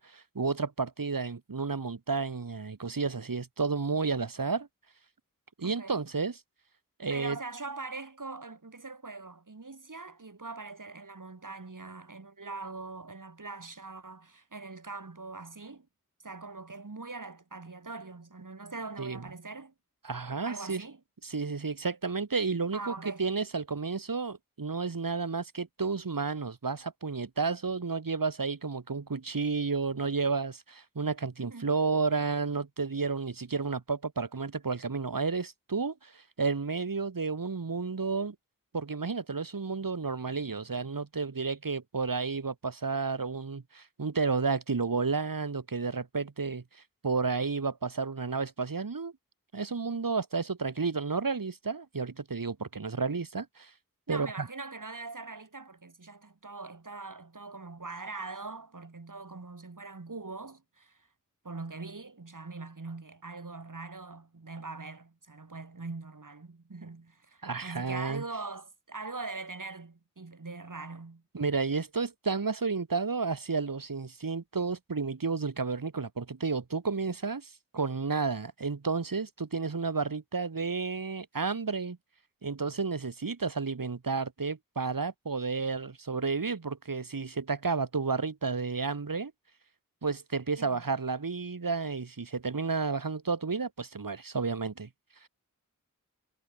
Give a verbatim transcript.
u otra partida en una montaña y cosillas así, es todo muy al azar. Y Ok. entonces, Pero, o eh, sea, yo aparezco, em- empiezo el juego, inicia y puedo aparecer en la montaña, en un lago, en la playa, en el campo, así. O sea, como que es muy ale- aleatorio. O sea, no, no sé dónde voy a sí, aparecer. ajá, Algo sí, así. sí, sí, sí, exactamente. Y lo Ah, único que ok. tienes al comienzo no es nada más que tus manos. Vas a puñetazos, no llevas ahí como que un cuchillo, no llevas una Ujú. cantinflora, no te dieron ni siquiera una papa para comerte por el camino. Eres tú en medio de un mundo, porque imagínatelo, es un mundo normalillo. O sea, no te diré que por ahí va a pasar un, un pterodáctilo volando, que de repente por ahí va a pasar una nave espacial. No. Es un mundo hasta eso tranquilito, no realista, y ahorita te digo por qué no es realista, No, pero me imagino que no debe ser realista porque si ya está todo, está es todo como cuadrado, porque todo como si fueran cubos, por lo que vi, ya me imagino que algo raro debe haber. O sea, no puede, no es normal. Así que ajá. algo, algo debe tener dif- de raro. Mira, y esto está más orientado hacia los instintos primitivos del cavernícola, porque te digo, tú comienzas con nada, entonces tú tienes una barrita de hambre, entonces necesitas alimentarte para poder sobrevivir, porque si se te acaba tu barrita de hambre, pues te empieza a Sí. bajar la vida y si se termina bajando toda tu vida, pues te mueres, obviamente.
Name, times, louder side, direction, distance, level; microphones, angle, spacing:
voice 1, 0.0-4.7 5.6-6.4 7.0-7.4 19.0-19.2 20.0-20.8 21.2-22.9 23.2-38.3 38.7-46.6 47.0-49.1 49.5-53.7 54.1-54.5 67.4-68.2 71.3-82.0 82.4-89.3 90.0-94.9, right 4 dB, 85° right, 2.7 m, -31 dB
voice 2, 5.6-6.0 7.1-15.9 16.2-19.7 20.4-21.0 22.7-23.2 31.4-31.7 54.1-61.1 61.4-71.2 90.6-90.8, right 3 dB, 70° right, 6.8 m, -42 dB
wide cardioid pair, 65°, 33 cm